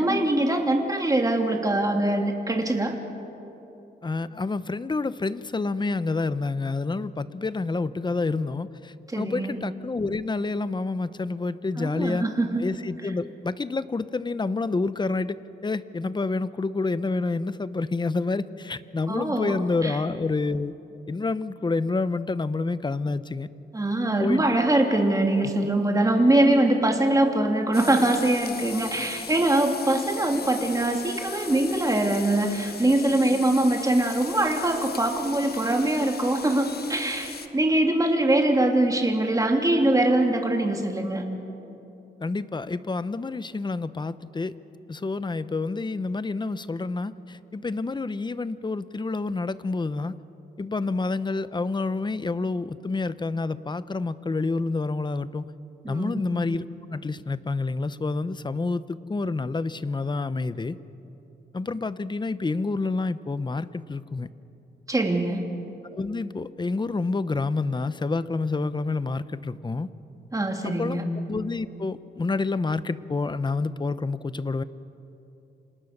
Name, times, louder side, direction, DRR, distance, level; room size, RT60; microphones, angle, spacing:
voice 1, 0.0-2.9 9.1-9.6 11.8-12.6 19.1-20.0 23.7-41.2 55.8-56.2 64.9-65.4 70.3-71.0, right 1 dB, 20° right, 2 dB, 2.9 m, -23 dB
voice 2, 4.0-12.2 12.6-20.7 21.1-23.5 24.2-24.7 25.4-25.5 42.2-44.5 44.9-50.2 50.6-55.5 55.9-60.8 61.5-64.3 65.8-69.9 70.6-71.0 71.3-74.6, left 3 dB, 25° left, 14 dB, 0.7 m, -28 dB
sound 1, 27.7-37.5, left 6 dB, 60° left, 1.3 m, -39 dB
29.0 x 26.5 x 6.7 m, 2.9 s
wide cardioid pair, 130°, 19 cm